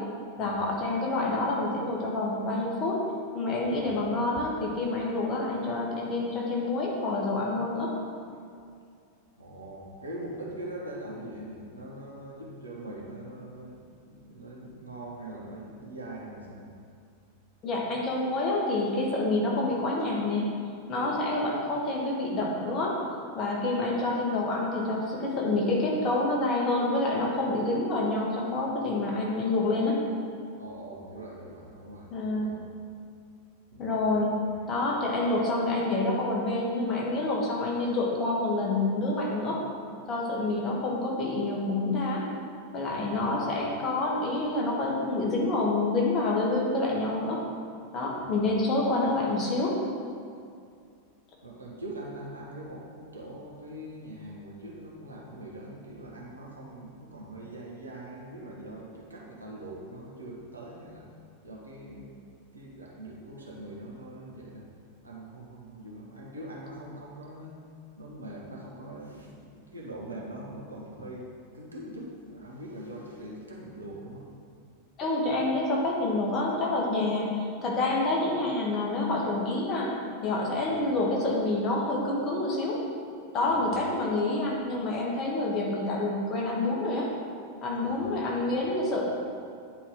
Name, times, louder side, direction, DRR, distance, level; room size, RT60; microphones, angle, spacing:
voice 1, 0.4-3.0 3.3-7.9 17.6-20.5 20.9-23.0 23.3-30.0 32.1-32.6 33.8-34.3 34.7-39.6 40.1-42.2 42.7-47.4 47.9-49.7 75.0-79.9 80.2-82.8 83.3-87.1 87.6-89.0, left 2 dB, 30° left, -3 dB, 1.5 m, -27 dB
voice 2, 9.4-16.7 30.6-32.6 33.7-33.9 42.9-43.5 48.2-48.5 51.4-61.1 61.4-62.3 62.5-64.7 65.0-67.6 68.0-71.2 71.5-74.3 80.7-80.8 83.4-83.8 87.8-88.6, right 1 dB, 80° right, -3 dB, 1.3 m, -42 dB
9.9 x 4.6 x 3.7 m, 2.3 s
figure-of-eight pair, 90°, 0 cm